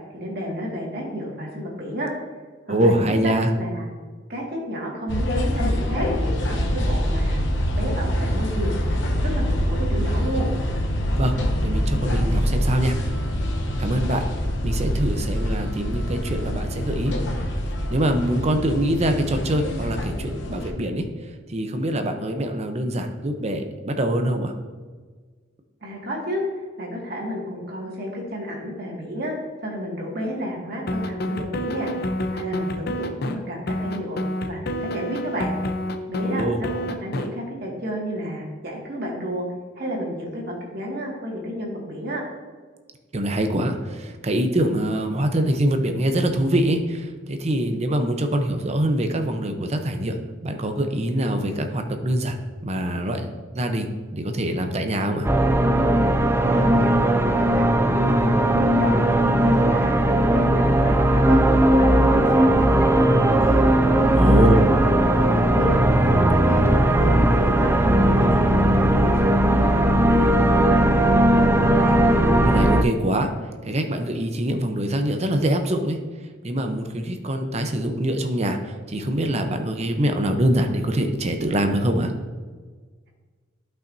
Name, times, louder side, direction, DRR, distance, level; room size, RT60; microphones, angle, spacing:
voice 1, 0.1-2.1 2.7-3.3 3.6-3.9 4.3-6.1 6.5-7.4 7.7-8.8 9.1-10.5 25.8-29.3 29.6-31.9 32.3-34.2 34.5-35.5 36.1-39.4 39.8-42.2 56.4-57.0 57.2-59.0 59.4-61.4 61.8-63.7 64.2-65.7 66.1-67.7 68.0-70.3 70.6-72.0, equal, 55° right, -2 dB, 2.0 m, -31 dB
voice 2, 2.7-3.5 11.2-11.3 11.6-12.9 13.8-14.3 14.6-17.1 17.9-21.1 21.5-24.5 36.2-36.6 43.1-52.4 52.6-55.3 64.1-64.6 72.4-73.3 73.6-76.0 76.4-82.1, right 1 dB, 35° right, 6 dB, 0.7 m, -24 dB
sound 1, 5.1-20.7, equal, 80° left, 0.9 m, -25 dB
sound 2, 30.9-33.3 33.7-37.3, equal, 55° left, 0.6 m, -28 dB
Home Sweet Broken Neve, 55.2-72.8, right 1 dB, 15° right, 0.4 m, -18 dB
11.5 x 5.7 x 2.7 m, 1.5 s
head